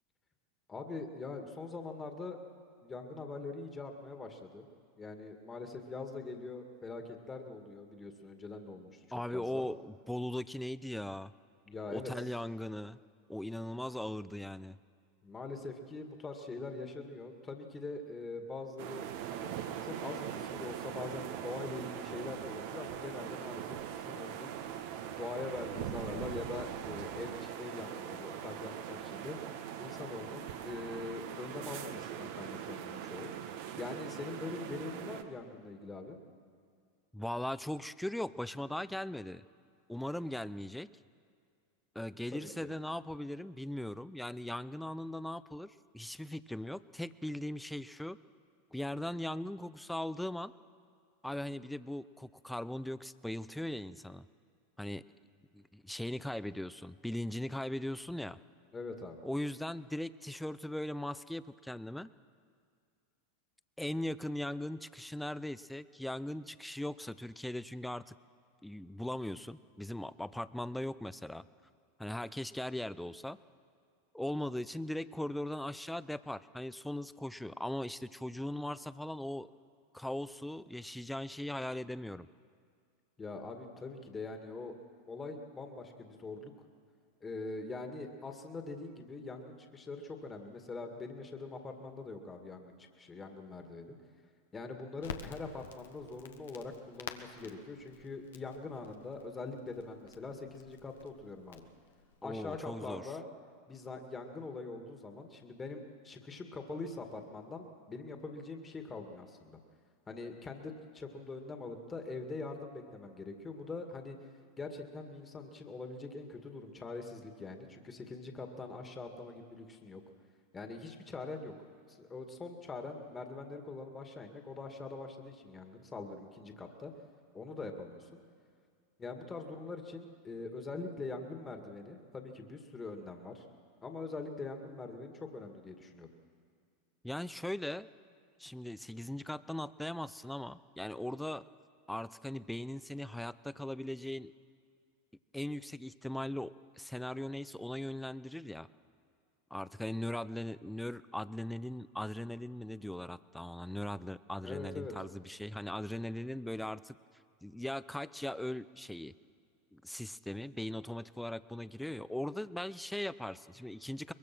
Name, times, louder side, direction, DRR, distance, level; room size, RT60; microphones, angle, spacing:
voice 1, 0.7-2.4 2.8-4.7 5.0-9.1 9.3-9.7 11.7-12.1 15.2-19.6 19.8-24.5 25.2-29.4 29.8-36.2 42.3-42.7 58.7-59.2 83.2-84.7 85.1-86.5 87.2-94.0 94.5-101.7 102.2-103.3 103.7-109.6 110.1-114.2 114.6-120.0 120.5-121.5 121.9-126.9 127.3-128.2 129.0-133.5 133.8-136.1 154.4-154.9, left 3 dB, 20° left, 4 dB, 2.1 m, -43 dB
voice 2, 9.1-11.3 11.9-13.0 13.3-14.8 37.1-39.4 39.9-40.9 41.9-48.2 48.7-50.5 51.2-54.2 54.8-55.0 55.5-58.4 59.2-62.1 63.8-68.1 68.6-71.4 72.0-73.4 74.1-79.5 79.9-82.3 102.2-103.0 137.0-137.9 138.4-141.4 141.9-144.3 145.3-148.7 149.5-157.0 157.4-159.1 159.7-164.1, left 1 dB, 5° left, 15 dB, 0.6 m, -39 dB
sound 1, 18.8-35.2, right 10 dB, 60° right, 1.4 m, -41 dB
Crackle, 95.0-102.9, left 7 dB, 80° left, 1.4 m, -51 dB
23.0 x 21.5 x 6.1 m, 2.2 s
hypercardioid pair, 95°, 0 cm